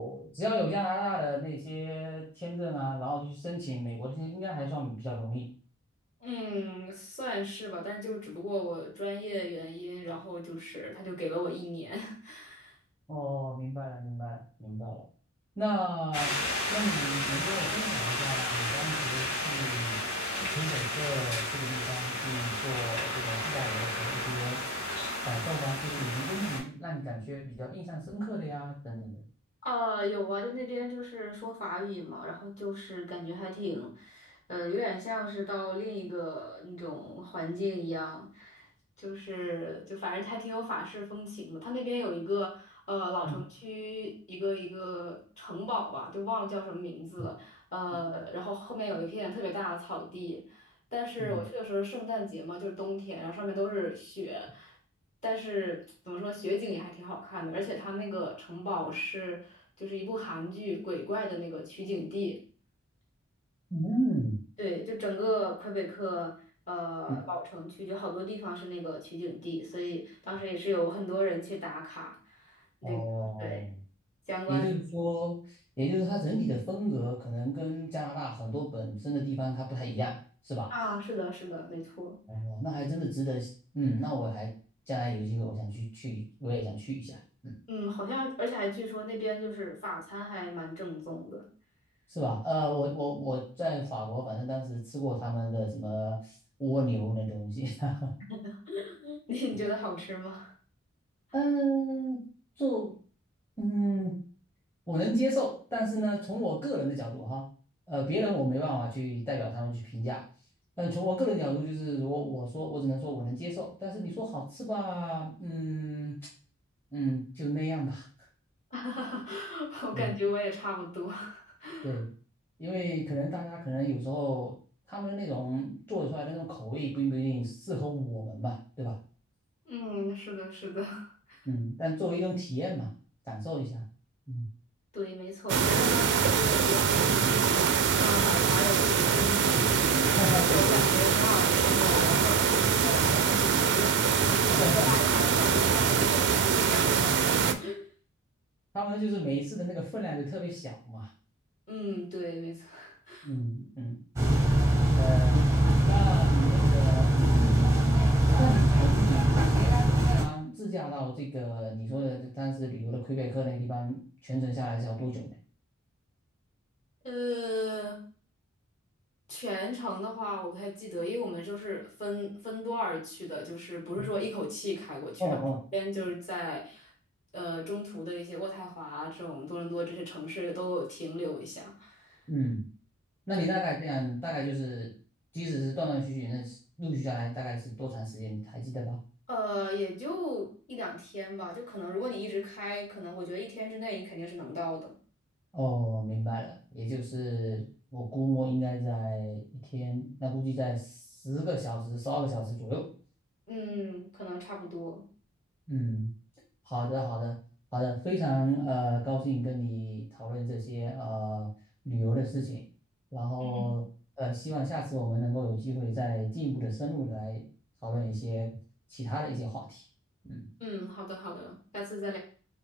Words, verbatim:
只要有加拿大的那些签证啊，然后去申请美国的签证，应该还算比较容易。嗯，算是吧，但是就只不过我专业原因，然后就是他就给了我一年。哦，明白了，明白了，明白了。那那你能跟我分享一下，你当时去魁北克这个地方去做这种义大利的时候一些感受吗？就是有没有你让你感觉比较印象深刻的呀，等等的。啊，有啊，就那边就是说法语嘛，然后就是感觉还挺，呃，有点像是到另一个那种环境一样，就是就反正还挺有法式风情的。它那边有一个呃老城嗯区，一个一个城堡吧，就忘了叫什么名字了。呃，然后后面有一片特别大的草地，但是我去嗯的时候是圣诞节嘛，就是冬天，然后上面都是雪。但是怎么说，雪景也还挺好看的，而且它那个城堡是就是一部韩剧鬼怪的那个取景地。嗯对，就整个魁北克呃嗯老城区，就好多地方是那个取景地，所以当时也是有很多人去打卡。那个哦，对相关。也就是说，也就是它整体的风格可能跟加拿大很多本身的地方它不太一样，是吧？啊，是的，是的，没错。哦，那还真的值得，嗯，那我还将来有机会，我想去去，我也想去一下，嗯，嗯，好像而且还据说那边就是法餐还蛮正宗的。是吧？呃，我我我在法国，反正当时吃过他们的什么蜗牛那东西，你你觉得好吃吗？嗯，就嗯，我能接受，但是呢，从我个人的角度哈，呃，别人我没办法去代表他们去评价，但从我个人角度，就是如果我说，我只能说我能接受，但是你说好吃吧，嗯嗯，就那样吧。我感对觉我也差不多。对，因为可能大家可能有时候他们那种做出来的那种口味并不一定适合我们嘛，对吧？嗯，是的，是的。嗯，但作为一种体验嘛，感受一下，嗯。对，没错，我觉得他们口味也挺像法华人的风情，就感觉挺好吃的。然后后来我们就是呃下一盘的时候就发现我吃不下。他们就是每一次的那个分量就特别小嘛。嗯，对，没错。嗯嗯，呃，那那个，那你从你你刚刚自驾到这个你说的当时旅游的魁北克那个地方，全程下来是要多久呢？呃，全程的话我不太记得，因为我们就是分分段儿去的，就是不是说一口气开过去，然后中哦哦，间就是在呃中途的一些渥太华这种多伦多这些城市都有停留一下。嗯，那你大概这样，大概就是，即使是断断续续，那陆续下来大概是多长时间？你还记得吧？呃，也就一两天吧，就可能如果你一直开，可能我觉得一天之内你肯定是能到的。哦，明白了，也就是我估摸应该在一天，那估计在十个小时、十二个小时左右。嗯，可能差不多。嗯，好的，好的，好的，非常呃高兴跟你讨论这些呃旅游的事情，然嗯，后呃希望下次我们能够有机会再进一步的深入的来讨论一些其他的一些话题。嗯。嗯，好的好的，下次再聊。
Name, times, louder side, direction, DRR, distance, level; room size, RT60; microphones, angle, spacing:
voice 1, 0.0-5.5 13.1-15.0 15.6-16.4 16.7-20.0 20.5-24.6 25.2-29.2 43.3-43.4 51.2-51.4 63.7-64.4 67.1-67.2 72.8-73.7 74.5-75.4 75.8-80.2 80.4-80.7 82.3-83.5 83.7-84.5 84.9-87.2 87.4-87.5 92.1-96.3 96.6-98.1 101.3-102.2 102.6-102.9 103.6-104.2 104.9-107.5 107.9-110.2 110.8-116.2 116.9-118.1 119.9-120.1 121.8-122.1 122.6-124.5 124.9-128.9 131.4-132.9 133.3-133.8 134.3-134.4 140.0-140.8 144.5-145.0 148.7-151.1 153.2-154.0 155.0-155.4 155.8-158.0 158.3-165.3 174.0-174.1 175.2-175.6 182.3-182.7 183.3-184.9 185.3-189.0 195.5-197.6 197.9-199.4 199.7-201.0 201.2-202.9 205.7-206.1 206.6-207.4 207.7-211.5 211.8-212.6 213.1-213.8 214.2-217.4 217.8-218.5 218.9-219.8 220.2-220.4, right 1 dB, 10° left, -7 dB, 1.0 m, -33 dB
voice 2, 6.2-12.7 29.6-38.7 39.0-54.7 55.2-62.4 64.6-66.4 66.7-72.6 72.8-73.0 73.4-73.6 74.3-74.7 80.7-82.2 87.7-91.4 98.3-100.5 118.7-122.0 129.7-131.4 134.9-140.1 140.5-144.0 144.2-147.8 151.7-153.3 167.0-168.0 169.3-175.4 175.7-176.9 177.3-182.2 183.3-183.4 189.3-194.9 203.5-205.0 213.4-213.8 220.6-222.2, left 1 dB, 35° left, -2 dB, 1.7 m, -36 dB
sound 1, 16.1-26.6, left 1 dB, 55° left, 2.2 m, -33 dB
sound 2, 135.5-147.5, right 6 dB, 55° right, 0.4 m, -24 dB
sound 3, 154.2-160.2, right 1 dB, 15° right, 0.6 m, -22 dB
5.0 x 2.3 x 3.6 m, 0.39 s
head